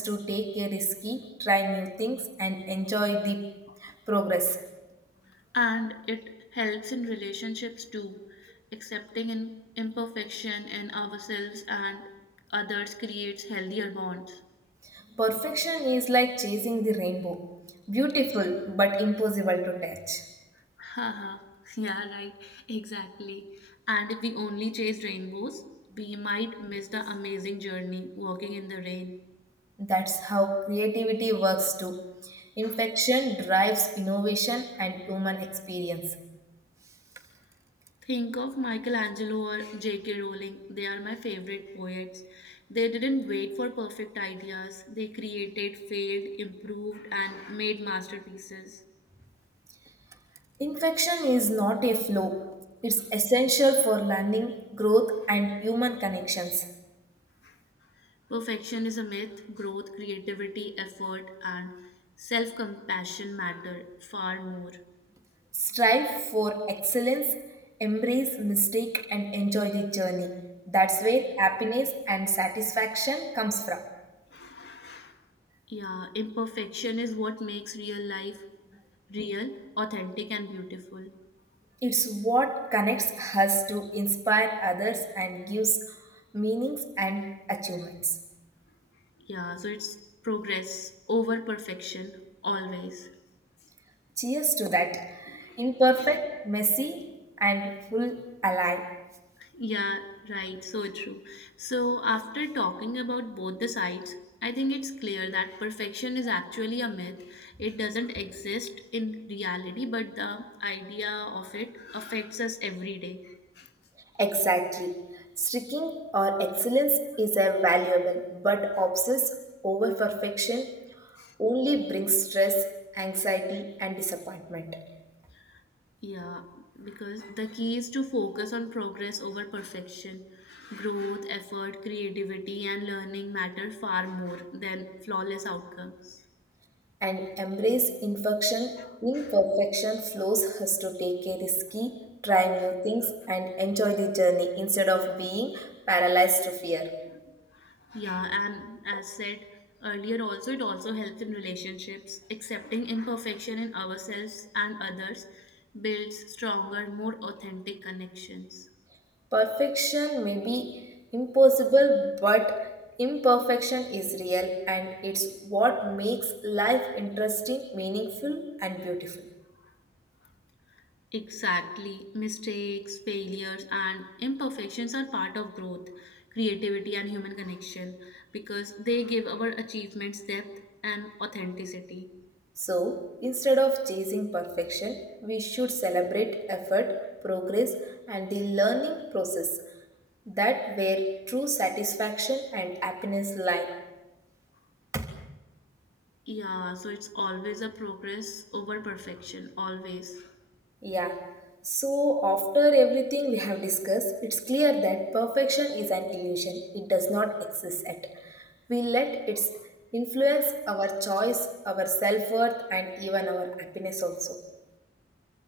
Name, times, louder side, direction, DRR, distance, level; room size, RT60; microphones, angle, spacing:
voice 1, 0.0-3.5 3.8-4.6 14.9-17.5 17.9-20.3 29.8-36.1 50.6-52.4 52.8-56.6 65.6-67.3 67.8-70.3 70.7-73.8 81.8-86.0 86.3-88.1 94.2-97.0 97.4-98.9 114.2-119.3 119.6-120.7 121.4-124.8 137.0-138.8 139.0-142.0 142.2-146.9 159.3-160.8 161.1-162.7 163.0-169.3 182.6-189.5 190.3-193.7 194.9-195.1 200.8-201.2 201.6-209.5 209.9-214.4, right 1 dB, 20° right, 3 dB, 3.2 m, -27 dB
voice 2, 5.5-6.2 6.5-12.1 12.5-14.4 20.8-25.6 26.0-29.2 32.6-32.8 38.0-48.8 57.4-57.5 58.3-61.7 62.2-64.8 74.3-75.2 75.7-78.4 79.1-81.1 89.2-90.0 90.2-92.2 92.4-93.1 95.3-95.6 95.9-96.1 99.4-104.1 104.4-113.7 121.2-121.3 126.0-126.5 126.8-136.2 138.8-139.3 147.5-149.4 149.8-155.5 155.7-158.6 171.1-180.5 180.8-182.1 196.3-200.3, left 2 dB, 75° left, 6 dB, 2.3 m, -33 dB
29.5 x 25.0 x 7.2 m, 1.0 s
head